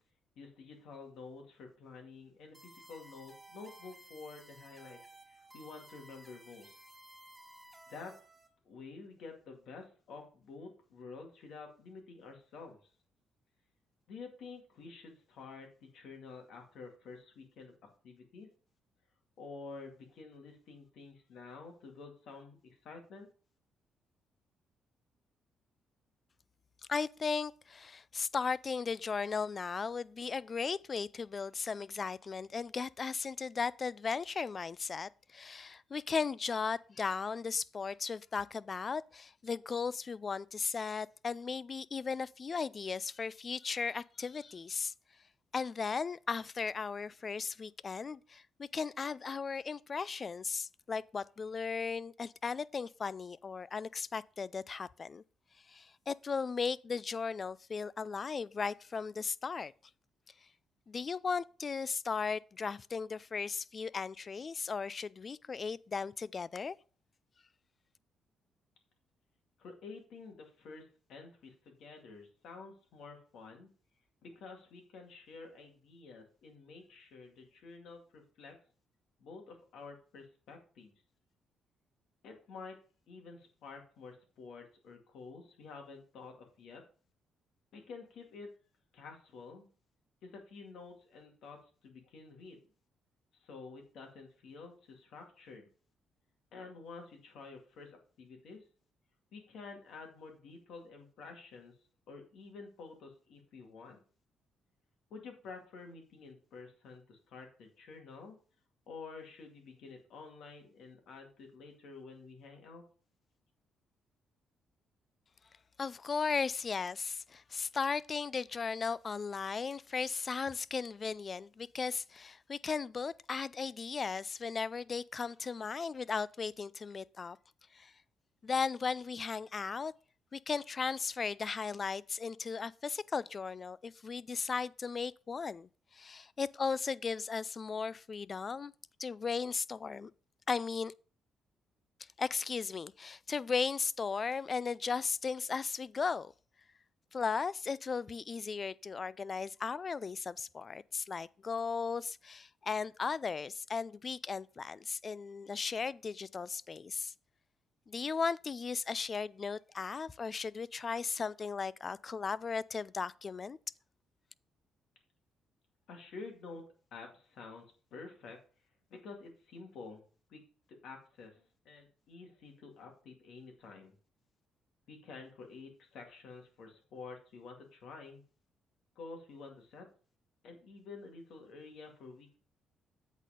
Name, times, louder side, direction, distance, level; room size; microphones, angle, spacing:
voice 1, 0.4-5.0 5.3-6.8 7.9-8.1 8.6-12.9 14.1-17.8 18.0-18.5 19.4-23.3 69.6-73.7 74.2-78.6 79.2-80.9 82.2-82.8 83.1-86.8 87.7-88.5 88.9-89.7 90.2-92.6 93.4-95.7 96.5-98.6 99.3-101.7 102.1-104.0 105.1-108.4 108.9-112.8 165.9-166.6 166.9-167.7 167.9-168.4 168.9-170.0 170.3-170.4 170.7-173.9 174.9-178.2 179.0-179.9 180.4-182.4, left 4 dB, 75° left, 2.2 m, -50 dB
sound 1, 2.5-8.5, right 1 dB, 5° right, 1.6 m, -56 dB
voice 2, 26.9-44.9 45.5-55.2 55.7-59.7 60.9-66.7 115.8-127.4 127.7-127.9 128.4-129.9 130.3-138.7 139.0-140.1 140.5-140.9 142.2-146.3 147.1-157.1 157.9-163.6, left 5 dB, 40° left, 0.3 m, -36 dB
8.1 x 4.2 x 5.1 m
cardioid pair, 90°, 0 cm